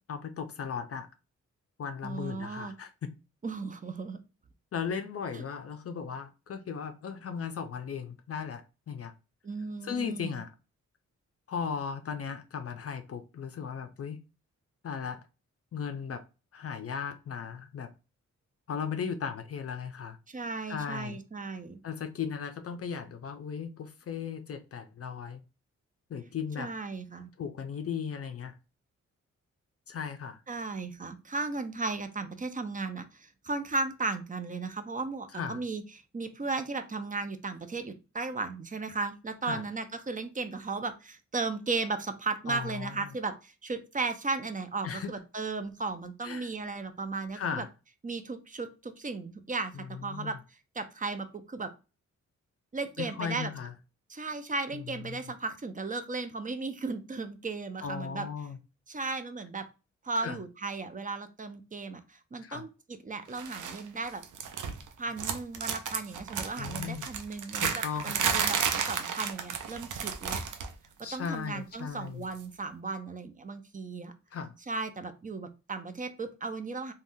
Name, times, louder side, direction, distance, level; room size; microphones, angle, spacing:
voice 1, 0.1-1.1 1.8-3.1 4.7-9.1 9.8-10.5 11.5-14.2 14.8-15.2 15.7-16.2 16.5-17.9 18.7-20.2 20.7-21.2 21.8-25.4 26.1-26.7 27.4-28.5 29.9-30.4 35.3-35.6 39.4-39.6 42.5-43.1 44.8-45.2 46.2-46.5 47.3-47.7 49.7-50.3 53.0-53.7 54.7-55.2 57.8-58.6 60.2-60.4 62.4-62.7 66.6-67.1 67.6-68.4 71.0-72.3 74.3-74.5, left 6 dB, 50° left, 0.5 m, -37 dB
voice 2, 2.0-2.7 3.4-4.2 5.3-5.4 9.4-10.4 20.3-21.8 26.6-27.3 30.5-47.7 48.0-51.7 52.7-53.5 54.1-58.3 58.9-59.7 60.0-64.2 65.0-70.4 71.1-74.1 74.7-76.9, right 3 dB, 25° right, 0.5 m, -36 dB
sound 1, 63.4-63.8 64.1-64.9 65.2-70.7 71.0-71.3 72.3-72.4, right 7 dB, 80° right, 0.5 m, -32 dB
3.4 x 2.2 x 2.6 m
cardioid pair, 75°, 30 cm